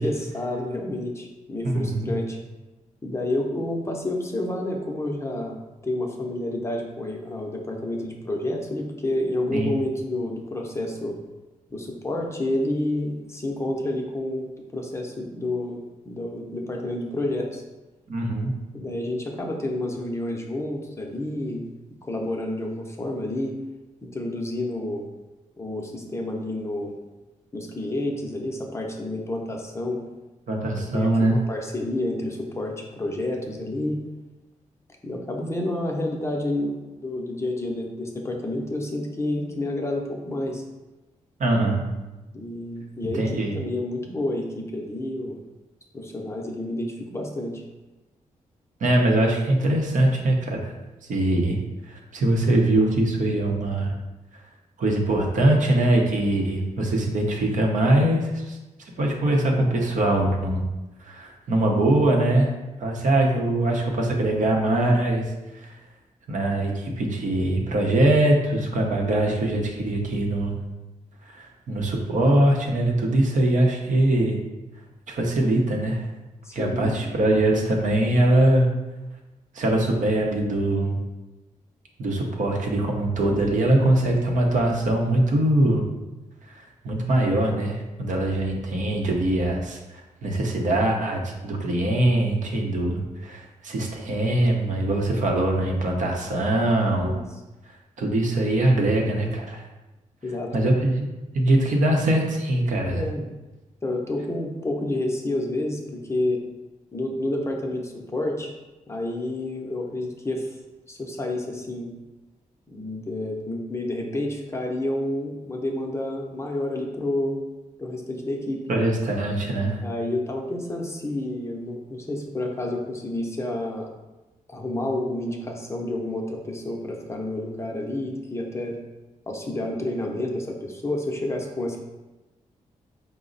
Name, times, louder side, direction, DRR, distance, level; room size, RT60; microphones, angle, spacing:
voice 1, 0.0-2.4 3.0-11.2 11.7-14.5 14.7-17.6 18.7-21.7 22.1-23.5 24.0-25.0 25.6-26.9 27.5-30.0 30.8-34.0 35.0-40.6 42.3-45.4 45.9-47.6 76.4-77.0 96.9-97.2 100.2-100.5 102.9-103.3 103.8-106.4 106.9-108.5 108.9-110.6 110.9-111.9 112.7-117.4 117.8-118.6 119.8-123.9 124.5-128.8 129.3-131.8, left 1 dB, 20° left, 0 dB, 0.6 m, -29 dB
voice 2, 1.6-2.1 9.5-9.8 18.1-18.5 30.5-31.4 41.4-41.8 43.1-43.6 48.8-50.7 51.1-51.6 51.9-53.9 54.8-58.6 59.0-60.6 61.0-62.5 62.8-65.2 65.6-65.7 66.3-70.5 71.3-74.4 75.1-76.1 76.5-78.7 79.5-81.0 82.0-85.8 86.8-89.8 90.2-97.1 98.0-99.6 100.5-101.1 101.3-103.0 118.7-119.8, right 1 dB, 70° right, 0 dB, 0.7 m, -22 dB
4.9 x 2.0 x 3.9 m, 1.1 s
wide cardioid pair, 110°, 13 cm